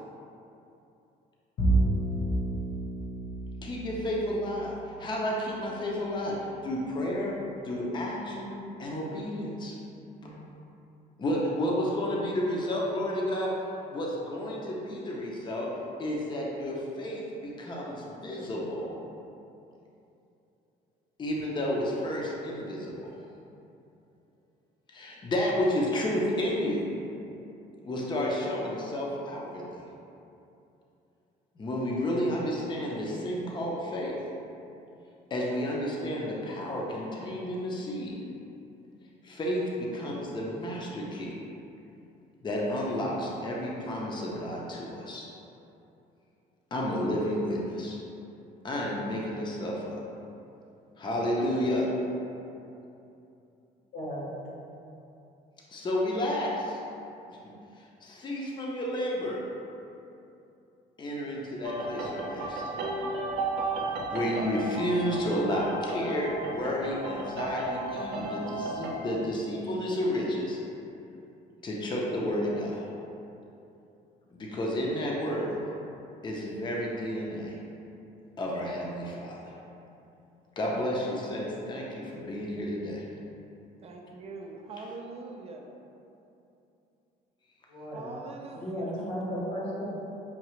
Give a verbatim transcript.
Keep your faith alive. How do I keep my faith alive? Through prayer, through action, and obedience. What, what was going to be the result, glory to God? What's going to be the result is that your faith becomes visible, even though it was first invisible. That which is truth in you will start showing itself outwardly. When we really understand this thing called faith, as we understand the power contained in the seed, faith becomes the master key that unlocks every promise of God to us. I'm a living witness. I ain't making this stuff up. Hallelujah. Yeah. So relax. Cease from your labor. Enter into that place of rest, where you refuse to allow care, worry, anxiety, and the, the deceitfulness of riches to choke the word of God. Because in that word is the very D N A of our Heavenly Father. God bless you, saints. Thank you for being here today. Thank you. Hallelujah. Hallelujah. Yes, I have a question.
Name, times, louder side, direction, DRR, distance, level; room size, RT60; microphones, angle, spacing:
Bowed string instrument, 1.6-8.0, right 1 dB, 55° left, 1.1 m, -32 dB
voice 1, 3.6-7.3 7.6-8.5 8.8-9.8 10.2-10.4 11.2-13.5 13.9-15.7 16.0-19.0 21.2-23.2 24.9-26.8 27.8-29.8 31.6-34.2 35.3-38.2 39.2-41.3 42.4-45.3 46.7-48.0 48.6-50.0 51.0-51.9 55.7-56.8 57.8-59.4 61.0-62.6 64.1-70.6 71.6-72.9 74.3-75.6 76.2-77.6 78.4-79.6 80.6-83.0, left 1 dB, 25° left, -3 dB, 0.6 m, -31 dB
voice 2, 53.9-54.3 87.7-88.1 88.5-89.9, equal, 80° left, -7 dB, 1.5 m, -34 dB
sound 1, 61.6-69.0, right 2 dB, 75° right, 0.6 m, -34 dB
voice 3, 83.8-85.8 87.9-89.0, right 3 dB, 35° right, 1 dB, 0.4 m, -43 dB
5.7 x 2.4 x 3.0 m, 2.8 s
cardioid pair, 110°, 17 cm